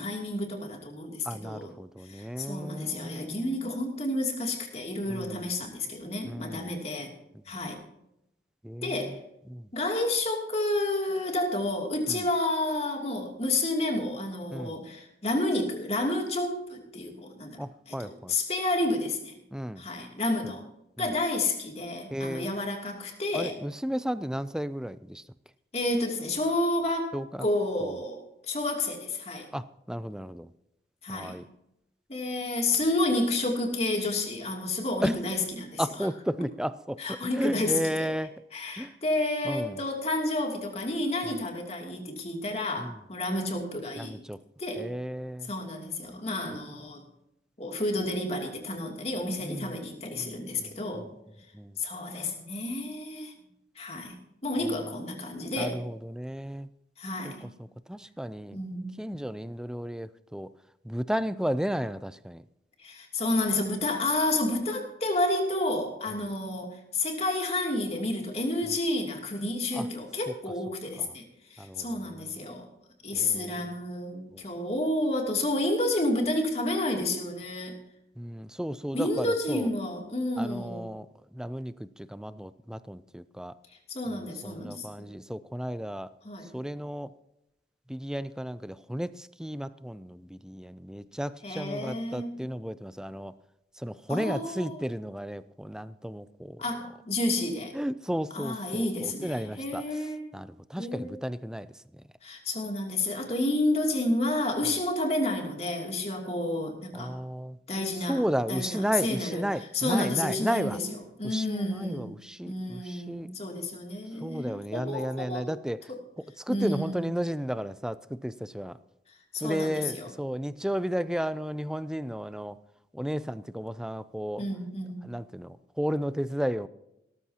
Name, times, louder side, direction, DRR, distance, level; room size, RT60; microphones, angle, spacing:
voice 1, 0.0-1.7 2.0-7.1 7.5-7.8 8.8-9.2 9.7-17.6 17.9-19.4 19.8-20.6 21.0-23.6 25.7-29.5 31.0-31.4 32.1-36.1 37.0-38.1 38.5-44.2 44.6-44.9 45.4-47.0 47.6-51.1 51.8-53.3 53.7-55.8 57.0-57.5 58.5-59.0 62.8-71.2 71.5-72.7 73.0-77.8 78.9-80.9 83.7-85.1 86.2-86.5 91.4-92.3 94.1-94.8 96.6-97.7 98.3-100.4 100.8-101.2 102.2-107.1 107.7-108.2 108.5-109.4 109.7-110.9 111.2-112.2 112.5-115.5 115.9-116.0 116.5-117.1 119.3-120.1 124.4-125.0, left 2 dB, 35° left, 1 dB, 2.8 m, -30 dB
voice 2, 1.2-3.7 5.1-5.5 6.2-6.7 8.6-9.2 9.5-9.7 12.1-12.3 14.5-14.7 17.6-18.4 19.5-19.9 20.4-20.6 21.0-21.2 22.1-22.5 23.3-25.2 27.1-27.5 27.8-28.0 29.5-30.5 31.1-31.5 35.0-35.2 35.8-38.3 38.8-38.9 39.4-39.8 41.2-41.3 42.8-43.0 44.0-44.4 44.8-45.5 49.4-49.7 50.2-51.1 51.5-51.8 54.6-54.9 55.6-56.7 57.2-58.6 59.0-60.5 60.8-62.4 68.6-68.7 69.7-69.9 71.0-71.1 71.6-72.1 73.1-73.7 74.3-74.4 78.2-79.7 80.4-83.5 84.1-86.1 86.4-87.1 87.9-93.3 93.8-96.6 97.7-99.8 100.3-102.0 106.9-107.6 108.1-110.8 111.2-113.3 114.2-115.9 116.4-118.8 119.4-122.6 122.9-124.4 125.0-126.7, equal, 5° right, 15 dB, 0.4 m, -34 dB
17.5 x 14.0 x 2.9 m, 0.85 s
head